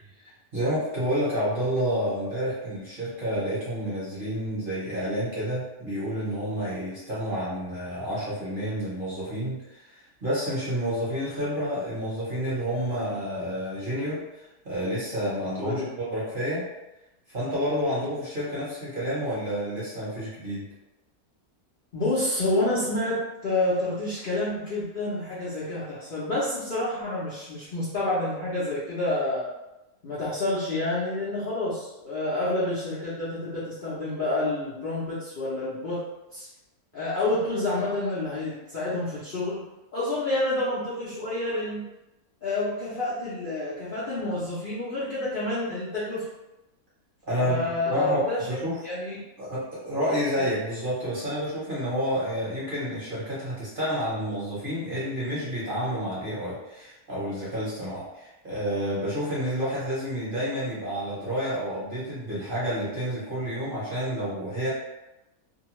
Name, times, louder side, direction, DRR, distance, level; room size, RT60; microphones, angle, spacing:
voice 1, 0.5-9.8 10.2-16.6 17.3-20.6 47.3-48.7 49.4-64.7, equal, 40° right, -9 dB, 1.1 m, -29 dB
voice 2, 21.9-29.4 30.0-36.0 36.3-36.5 36.9-39.6 39.9-41.8 42.4-46.2 47.4-48.6 48.8-49.2, left 2 dB, 50° left, -10 dB, 0.7 m, -28 dB
2.7 x 2.2 x 3.0 m, 0.96 s
omnidirectional pair, 1.6 m